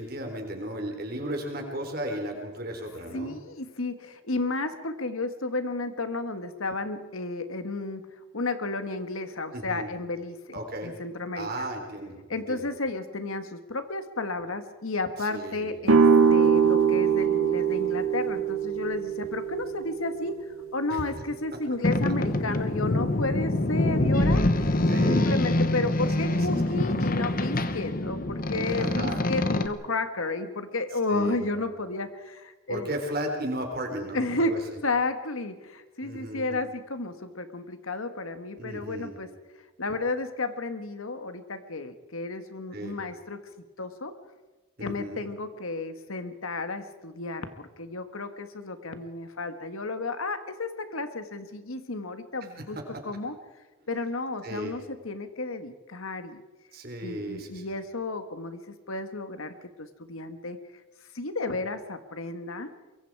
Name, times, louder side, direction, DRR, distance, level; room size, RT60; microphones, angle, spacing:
voice 1, 0.0-3.4 9.5-9.9 10.5-10.9 11.3-12.7 15.2-15.7 20.9-21.0 24.9-25.3 26.3-26.8 28.5-29.2 31.1-31.6 32.7-34.6 36.0-36.6 38.6-39.2 42.7-43.0 44.8-45.2 54.4-54.8 56.7-57.7, right 1 dB, 45° right, 3 dB, 3.9 m, -35 dB
voice 2, 3.1-11.5 12.3-24.8 25.1-32.9 34.1-39.3 39.8-43.4 43.8-44.1 44.8-52.8 53.0-53.4 53.9-56.4 57.0-58.6 58.9-60.6 61.1-62.7, left 2 dB, 85° left, 9 dB, 1.7 m, -32 dB
sound 1, 15.9-21.6, right 6 dB, 90° right, 2.2 m, -23 dB
Boat Water vehicle, 21.8-29.7, left 1 dB, 45° left, 1.1 m, -25 dB
24.0 x 23.0 x 4.8 m, 1.2 s
head